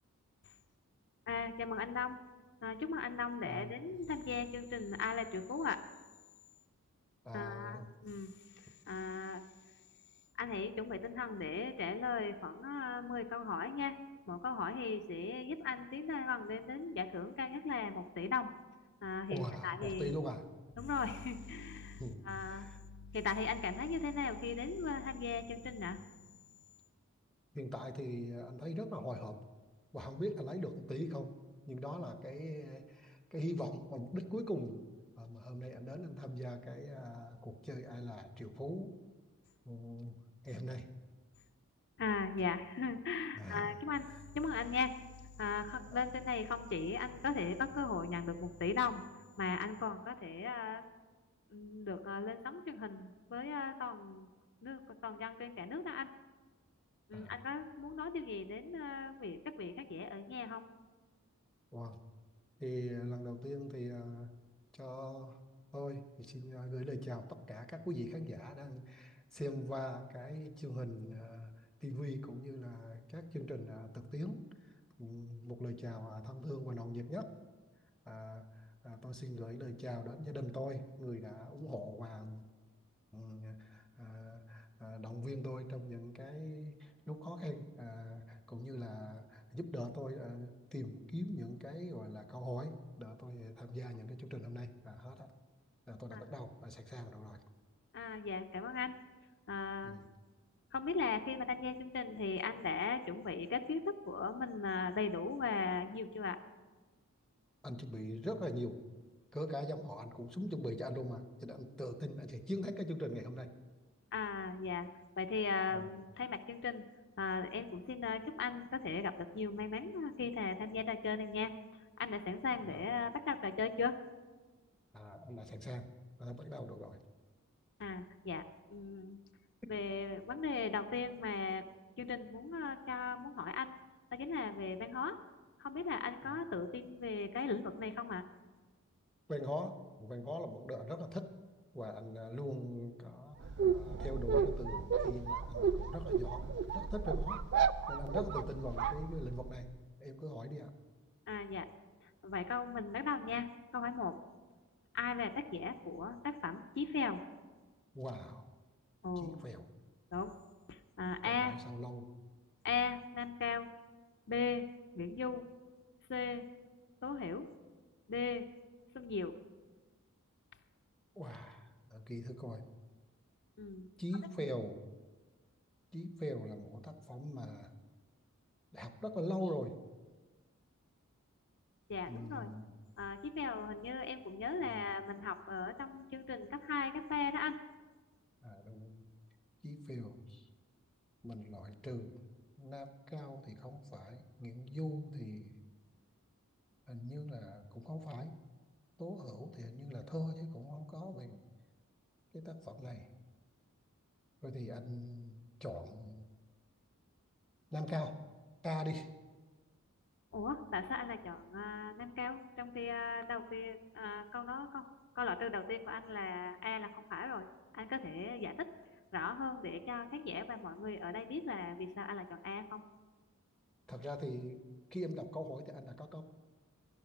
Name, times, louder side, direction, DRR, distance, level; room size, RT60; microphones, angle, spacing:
voice 1, 1.3-2.2 2.6-5.8 7.3-9.5 10.4-14.0 14.3-18.5 19.0-20.1 20.8-26.0 42.0-44.1 44.3-49.0 49.4-50.8 51.5-54.3 54.6-56.1 57.1-60.6 96.1-96.2 97.9-98.9 99.5-100.0 100.7-106.4 114.1-114.9 115.2-116.8 117.2-121.5 122.0-124.0 127.8-128.4 128.7-129.2 129.7-131.6 132.0-133.8 134.1-135.2 135.6-138.2 151.3-151.7 152.2-154.2 154.9-157.2 159.0-159.4 160.1-160.3 160.7-161.6 162.6-163.7 164.3-164.7 164.9-165.5 166.1-166.4 167.0-167.5 168.1-168.5 168.9-169.3 173.6-173.9 181.9-182.5 183.0-187.6 210.3-214.9 215.2-217.5 217.7-218.7 219.1-222.8, left 5 dB, 50° left, 7 dB, 0.5 m, -38 dB
voice 2, 7.2-7.9 19.3-20.5 22.0-22.8 27.5-29.4 29.9-31.3 31.7-34.8 35.2-38.9 39.7-40.2 40.4-40.9 43.4-43.8 45.9-46.0 57.1-57.3 61.7-62.0 62.6-64.3 64.8-65.4 65.7-71.5 71.8-74.4 75.0-77.3 78.1-82.4 83.1-95.3 95.9-97.4 99.8-100.0 107.6-108.8 109.3-113.5 115.7-115.9 122.7-122.8 124.9-125.9 126.2-127.0 136.3-136.4 139.3-141.4 141.7-146.4 146.7-147.4 147.9-149.7 150.0-150.7 157.9-158.5 159.2-159.7 161.2-162.1 171.2-172.6 174.0-174.8 175.9-177.7 178.7-179.7 182.1-182.7 184.6-184.9 188.4-189.1 189.6-190.4 191.2-192.1 192.6-195.5 196.9-198.4 199.0-201.4 202.3-203.1 204.4-206.2 207.7-208.2 208.6-209.1 223.9-224.6 224.9-226.2, left 1 dB, 5° left, 6 dB, 0.8 m, -43 dB
sound 1, 143.4-149.7, right 6 dB, 50° right, 0.4 m, -34 dB
12.0 x 11.5 x 6.1 m, 1.3 s
head